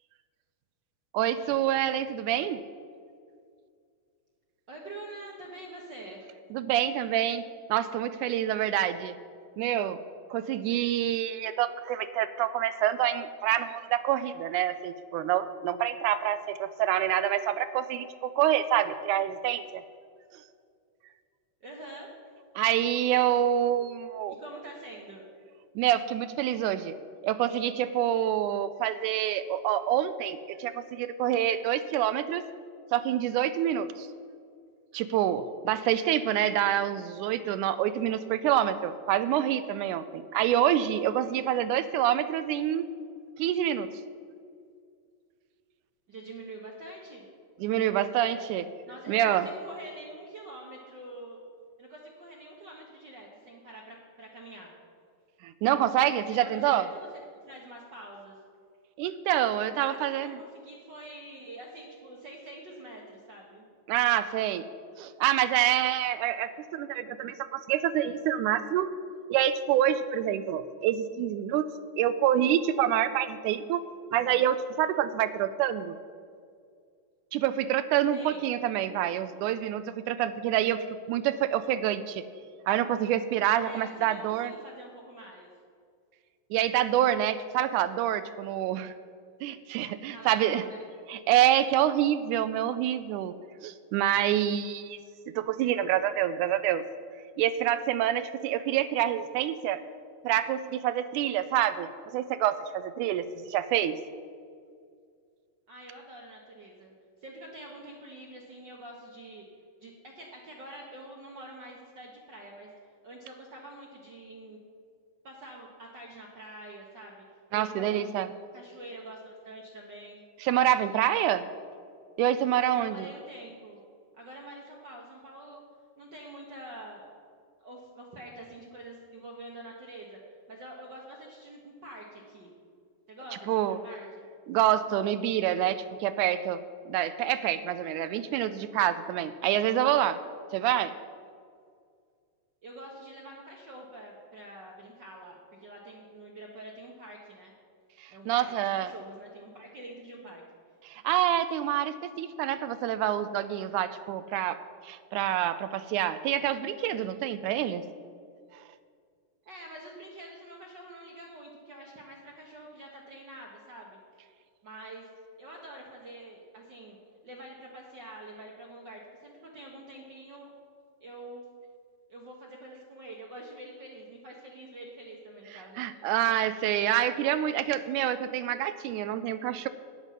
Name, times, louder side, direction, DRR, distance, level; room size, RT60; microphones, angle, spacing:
voice 1, 1.1-2.6 6.5-9.2 9.6-10.0 10.3-19.8 20.3-20.4 22.6-24.4 25.8-27.0 27.2-32.4 32.9-34.1 34.9-42.9 43.4-43.9 47.6-48.7 49.1-49.5 55.4-56.9 59.0-60.4 63.9-64.6 65.0-68.9 69.3-71.7 72.0-73.8 74.1-76.0 77.3-82.2 82.7-84.5 86.5-88.9 89.4-90.6 91.1-93.3 93.6-95.0 95.4-96.8 97.4-99.8 100.2-104.0 117.5-118.3 120.4-121.5 122.2-123.1 133.5-133.8 134.5-136.6 136.9-140.2 140.5-140.9 148.0-148.9 150.9-157.8 175.8-179.7, right 11 dB, 85° right, 13 dB, 2.0 m, -27 dB
voice 2, 4.7-6.2 21.6-22.1 24.4-25.2 46.1-47.2 48.8-51.4 51.8-54.7 56.2-57.1 57.5-58.4 59.7-63.7 78.1-78.5 83.6-85.5 90.0-90.9 105.7-106.9 107.2-109.5 109.8-114.6 115.2-118.2 118.5-120.2 122.7-123.8 124.1-125.6 126.0-127.1 127.6-130.2 130.5-132.5 133.1-134.3 142.6-147.5 148.1-150.4 159.4-164.0 164.6-165.1 165.4-167.0 167.2-170.5 171.0-171.4 172.1-175.8, right 1 dB, 60° right, -1 dB, 1.2 m, -46 dB
9.8 x 9.6 x 7.3 m, 2.2 s
omnidirectional pair, 3.6 m